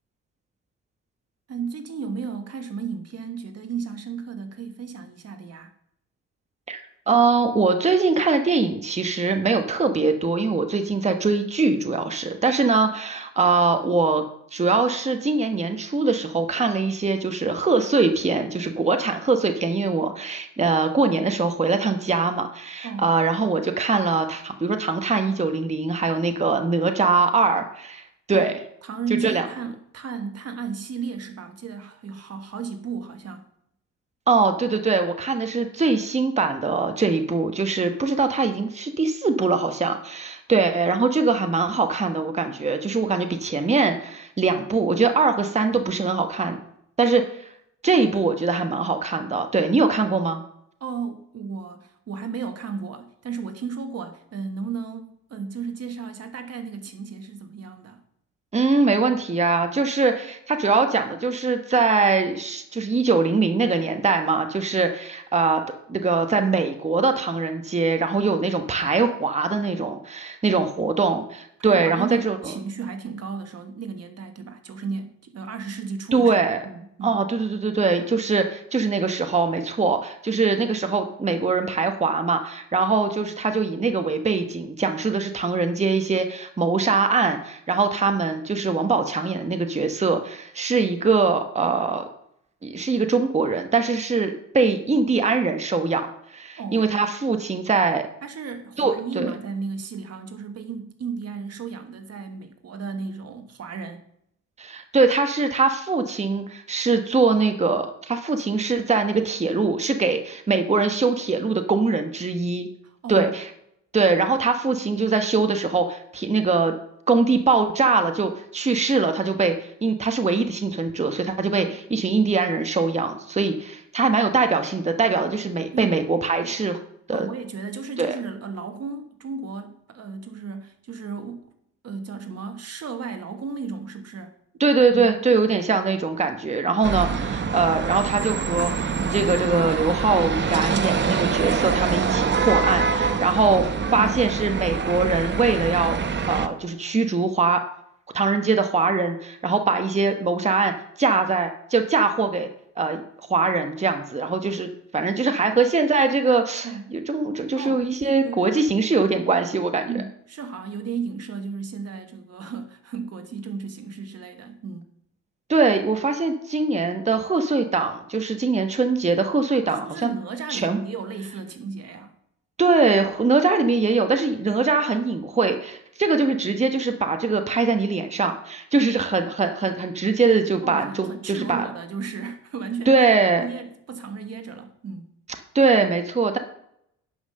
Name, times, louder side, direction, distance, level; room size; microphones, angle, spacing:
voice 1, 1.5-5.7 22.8-23.1 28.3-28.5 28.8-33.4 50.8-58.0 70.5-70.7 71.6-76.3 76.6-77.2 96.6-96.8 98.2-104.1 112.8-113.3 125.7-126.0 127.1-131.5 131.8-134.3 134.9-135.1 143.9-144.1 156.6-156.9 157.5-157.8 158.2-158.5 159.9-164.9 169.8-172.1 180.6-185.1, right 5 dB, 55° right, 1.4 m, -34 dB
voice 2, 6.7-14.2 14.5-28.5 29.2-29.4 34.3-46.6 47.0-47.5 47.8-50.4 58.5-65.6 65.9-72.4 76.1-76.6 77.0-92.0 92.6-98.0 98.8-99.3 104.6-112.7 113.1-113.5 113.9-116.7 117.1-126.8 127.1-127.3 128.0-128.1 134.6-146.0 146.3-147.6 148.1-152.5 152.8-153.0 153.3-159.9 165.5-170.1 170.5-170.8 172.6-181.7 182.9-183.5 185.5-186.4, right 4 dB, 20° right, 1.1 m, -22 dB
sound 1, 136.8-146.5, right 6 dB, 35° right, 0.8 m, -25 dB
11.0 x 5.6 x 6.5 m
cardioid pair, 90°, 30 cm